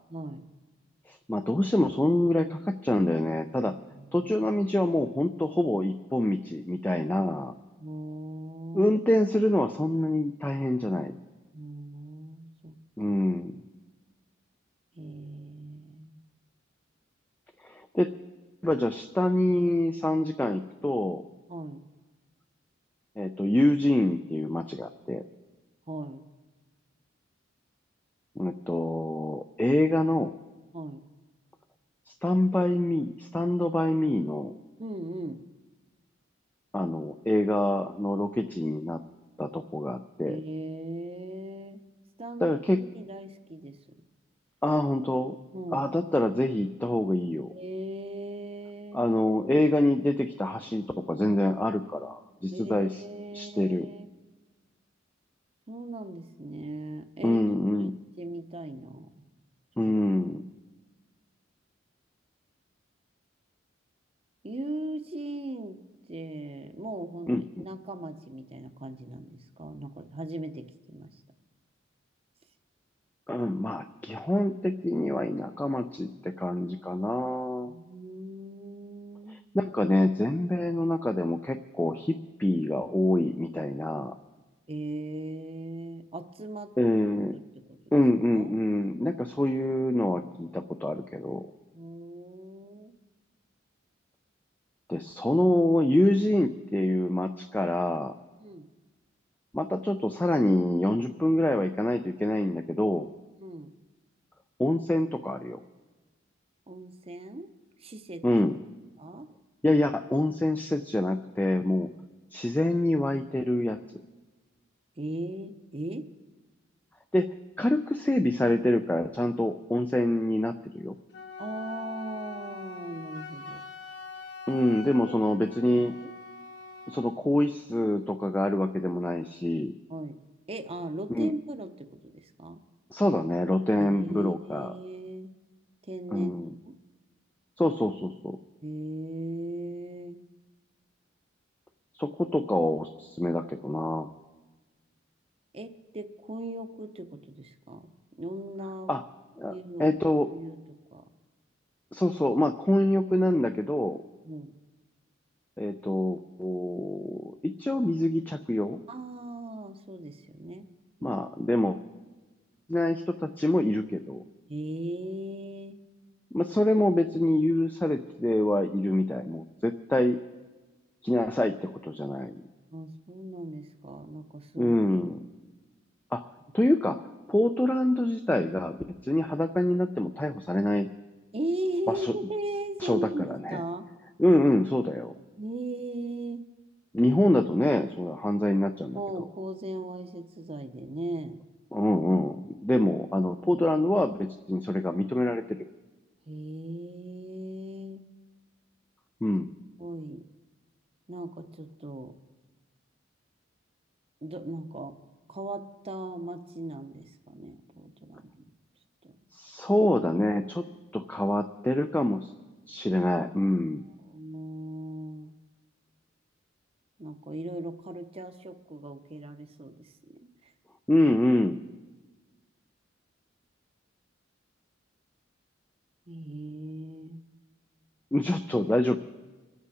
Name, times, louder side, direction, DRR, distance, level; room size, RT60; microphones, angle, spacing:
voice 1, 0.1-0.4 3.6-4.3 7.8-8.9 11.5-12.8 14.9-16.2 21.5-21.8 25.9-26.2 30.7-31.0 34.8-35.4 40.3-41.8 42.2-43.8 45.5-45.9 47.5-49.1 52.5-54.1 55.7-57.4 57.8-57.9 58.2-59.3 59.8-60.0 64.4-65.8 66.1-67.3 67.6-71.1 77.7-79.4 84.7-86.7 87.3-87.4 87.9-88.0 88.3-88.5 91.7-92.9 98.4-98.7 103.4-103.7 106.7-107.5 107.8-108.3 109.0-109.3 112.0-112.1 115.0-116.1 121.4-123.6 125.0-125.1 125.7-126.1 129.9-130.2 130.5-132.6 133.8-135.3 135.9-136.7 138.6-140.2 145.5-147.9 148.2-149.0 149.5-149.9 150.3-150.6 150.9-151.0 154.2-154.5 158.9-160.7 161.0-161.1 164.5-165.8 172.7-175.0 181.3-183.9 185.4-186.5 188.9-191.4 193.5-193.6 196.3-198.0 199.8-200.2 201.1-202.1 204.2-205.0 205.3-208.4 209.0-209.1 213.8-215.3 217.0-220.5 226.1-227.2, right 1 dB, 30° right, 8 dB, 0.7 m, -38 dB
voice 2, 1.1-3.8 4.1-7.5 8.7-11.1 13.0-13.5 17.6-18.1 18.6-21.2 23.2-25.2 28.4-30.3 32.1-34.5 36.7-39.0 39.4-40.4 42.4-42.8 44.6-45.4 45.7-47.5 48.9-53.0 53.3-53.9 57.2-57.9 59.8-60.4 67.3-67.6 73.3-77.7 79.3-84.1 86.8-87.4 87.9-91.5 94.9-98.1 99.5-103.1 104.6-105.6 108.2-108.6 109.6-111.9 112.3-114.0 117.1-117.3 117.6-121.0 124.5-125.9 126.9-129.7 131.2-131.3 132.9-134.7 136.1-136.5 137.6-138.4 142.0-144.1 148.9-149.0 149.4-149.5 149.8-150.3 151.9-154.0 155.6-158.8 161.0-161.8 162.7-164.2 166.3-170.2 171.0-172.4 174.6-175.2 176.1-176.3 176.5-177.0 177.3-178.8 179.0-180.9 181.9-182.1 182.8-183.6 184.2-185.1 186.9-189.0 191.7-195.6 199.2-199.5 209.3-210.7 210.9-212.3 212.7-213.8 220.9-221.6 228.1-229.0, left 1 dB, 10° left, 7 dB, 0.4 m, -26 dB
Wind instrument woodwind instrument, 121.1-127.2, left 4 dB, 65° left, 1.3 m, -43 dB
24.0 x 8.3 x 4.9 m, 1.2 s
head